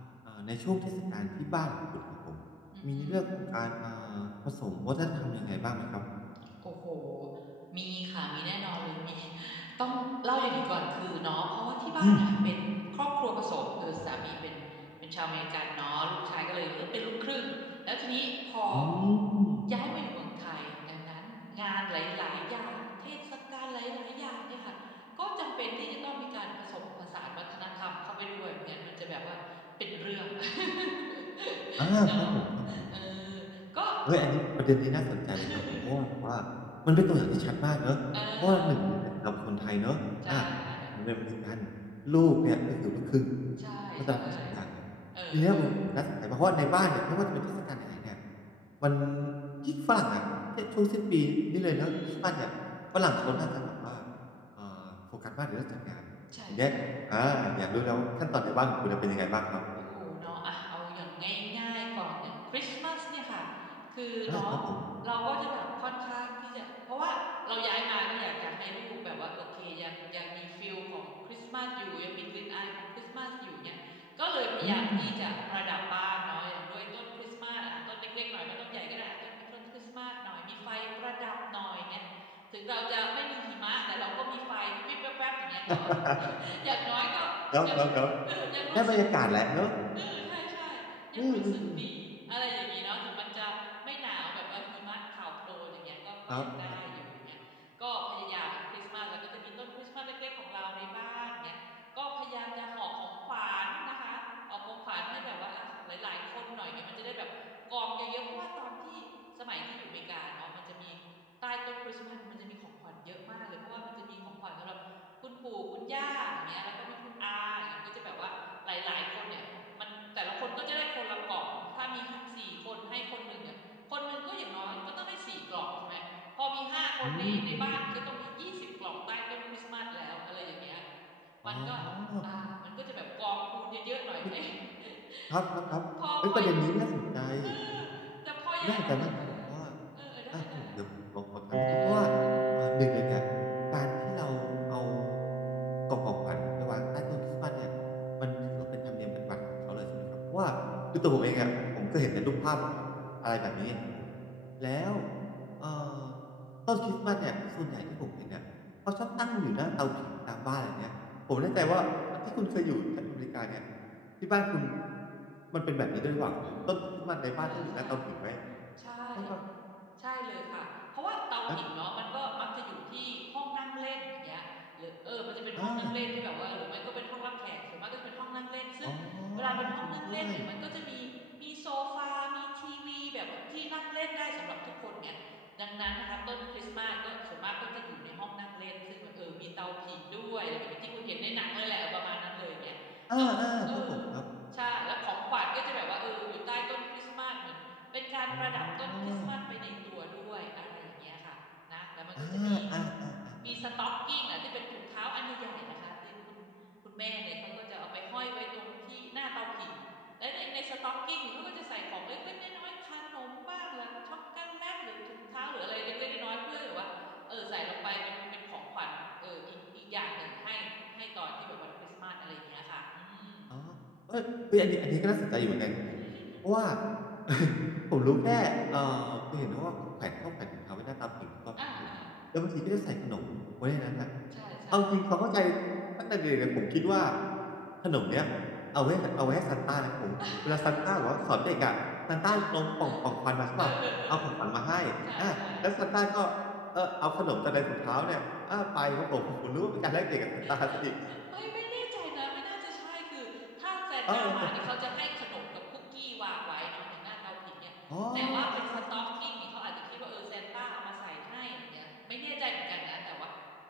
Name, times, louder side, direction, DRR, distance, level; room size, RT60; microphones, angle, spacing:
voice 1, 0.3-2.4 2.8-6.0 12.0-12.2 18.7-19.7 31.8-32.5 32.8-32.9 34.1-36.4 36.9-38.0 38.4-40.0 40.3-40.4 40.9-41.7 42.1-43.3 44.0-44.8 45.3-48.2 48.8-49.3 49.6-50.2 50.5-51.9 52.2-52.5 52.9-54.0 54.6-56.0 56.5-56.8 57.1-59.6 64.3-64.8 74.6-75.0 85.7-86.3 87.5-88.1 88.7-89.7 91.2-91.8 96.3-96.8 127.0-127.6 131.4-132.2 134.2-134.3 135.3-135.8 136.2-137.5 138.6-139.7 140.3-140.8 141.1-142.1 142.6-143.2 143.7-145.2 145.9-147.7 148.2-149.4 149.7-150.1 150.3-150.5 151.0-152.8 153.2-154.1 154.6-155.1 155.6-156.2 156.7-158.4 158.9-160.9 161.3-161.9 162.2-163.6 164.2-164.8 165.5-168.4 169.2-169.4 175.6-175.9 178.8-179.6 180.1-180.5 193.1-194.2 198.6-199.3 202.2-203.4 223.5-223.8 224.1-224.2 224.5-226.0 226.4-226.8 227.3-227.5 227.9-231.6 232.3-234.1 234.7-235.5 236.0-237.2 237.8-238.3 238.7-240.2 240.5-241.8 242.1-243.7 244.1-245.4 245.6-246.3 246.7-250.9 254.1-254.3 257.9-258.8, left 2 dB, 30° left, 4 dB, 0.7 m, -31 dB
voice 2, 2.7-3.2 6.6-7.3 7.7-18.9 19.7-32.3 32.7-34.0 35.3-35.9 38.1-38.7 40.2-40.9 43.6-44.5 45.1-45.7 51.6-52.3 53.0-53.3 56.3-56.8 59.8-64.6 65.0-85.9 86.2-87.8 88.3-88.8 89.9-91.4 91.8-101.6 101.9-104.2 104.5-107.2 107.7-109.1 109.4-111.0 111.4-115.0 115.2-118.3 118.6-119.4 119.8-123.5 123.9-126.0 126.4-130.8 131.4-131.8 132.2-135.4 136.0-136.5 137.4-139.6 140.0-140.8 141.7-142.5 150.9-151.0 166.4-167.2 167.4-168.0 168.8-169.3 170.0-170.7 170.9-174.4 174.8-181.1 181.4-184.5 184.8-193.3 193.7-194.1 194.5-201.4 201.7-202.7 203.4-206.5 206.8-209.8 210.2-223.5 225.8-226.4 231.6-232.1 234.3-234.8 240.2-240.8 242.3-242.4 242.8-243.0 243.6-244.3 245.1-245.6 250.4-250.8 251.1-263.3, right 2 dB, 35° right, -2 dB, 1.5 m, -39 dB
Piano, 141.5-156.9, right 3 dB, 55° right, 0.8 m, -36 dB
10.5 x 8.1 x 2.9 m, 2.6 s
wide cardioid pair, 100°, 14 cm